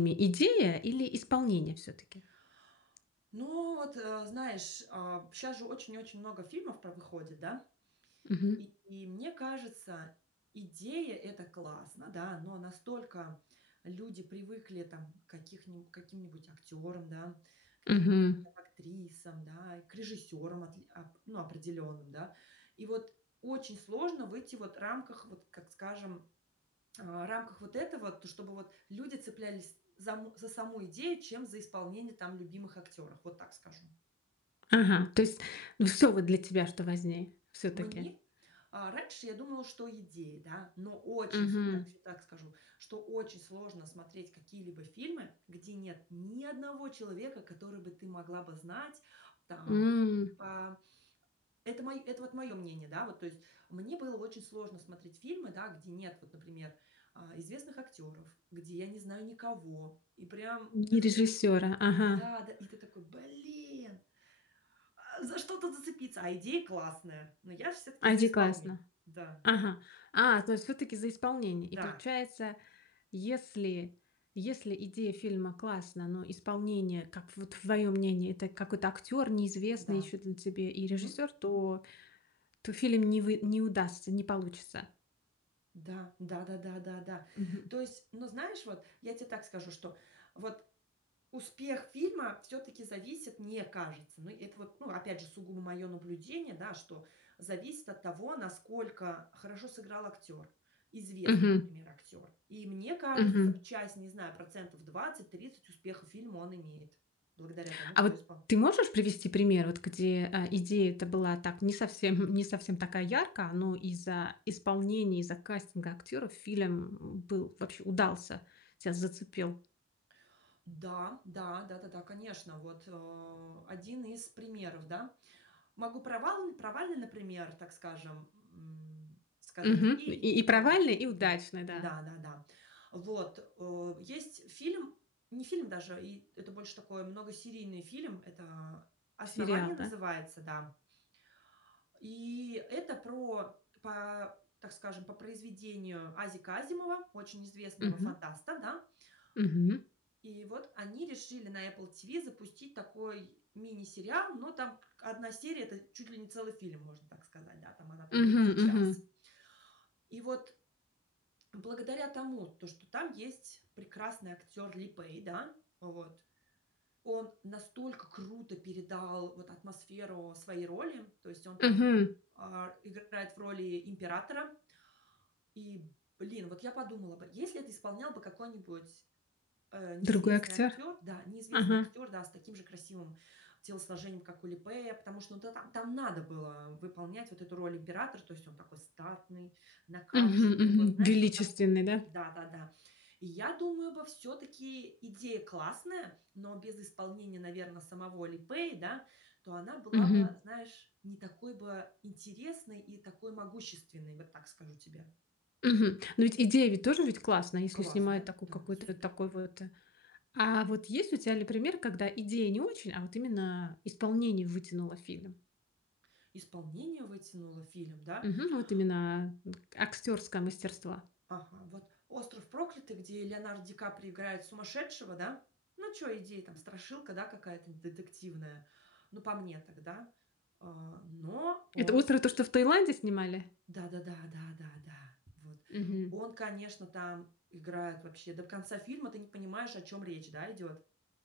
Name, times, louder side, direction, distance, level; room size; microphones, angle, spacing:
voice 1, 0.0-1.9 8.3-8.6 17.9-18.5 34.7-37.3 37.5-38.1 41.3-41.9 49.7-50.3 60.7-62.3 68.0-68.8 69.4-72.6 73.1-73.9 74.4-82.0 82.6-84.9 87.4-87.6 101.3-101.6 103.2-103.6 107.7-108.2 108.5-118.4 118.8-119.6 129.6-131.9 139.4-139.9 147.8-148.1 149.4-149.8 158.1-159.0 171.6-172.1 180.0-180.7 181.5-181.9 190.1-192.1 199.9-200.3 205.6-208.2 208.5-209.7 210.3-213.7 214.0-215.3 218.2-221.0 231.8-233.5 235.7-236.1, left 4 dB, 50° left, 0.6 m, -31 dB
voice 2, 2.2-2.9 3.3-7.6 8.6-10.1 10.5-18.1 18.8-23.0 23.4-26.2 26.9-29.7 30.0-33.9 37.7-38.1 38.4-41.8 42.0-49.9 50.4-51.1 51.6-56.1 56.4-61.0 62.1-64.4 65.0-68.7 69.1-69.4 71.7-72.0 79.7-80.1 80.9-81.1 85.7-90.6 91.3-100.5 100.9-103.3 103.6-106.9 107.4-108.4 120.1-129.2 129.5-130.6 131.1-131.3 131.7-134.9 135.3-136.2 136.5-138.8 139.2-140.7 141.2-143.5 143.8-144.3 144.6-149.3 150.2-157.1 157.3-158.4 158.7-158.8 159.4-159.8 160.1-160.4 161.5-165.5 165.8-166.1 167.0-171.8 172.4-175.0 175.6-175.9 176.2-179.0 179.7-191.2 192.1-205.1 207.7-209.1 216.1-218.8 221.3-221.8 222.1-225.4 225.8-230.1 230.6-232.1 233.7-240.8, right 1 dB, 60° right, 1.6 m, -44 dB
10.0 x 4.3 x 4.2 m
head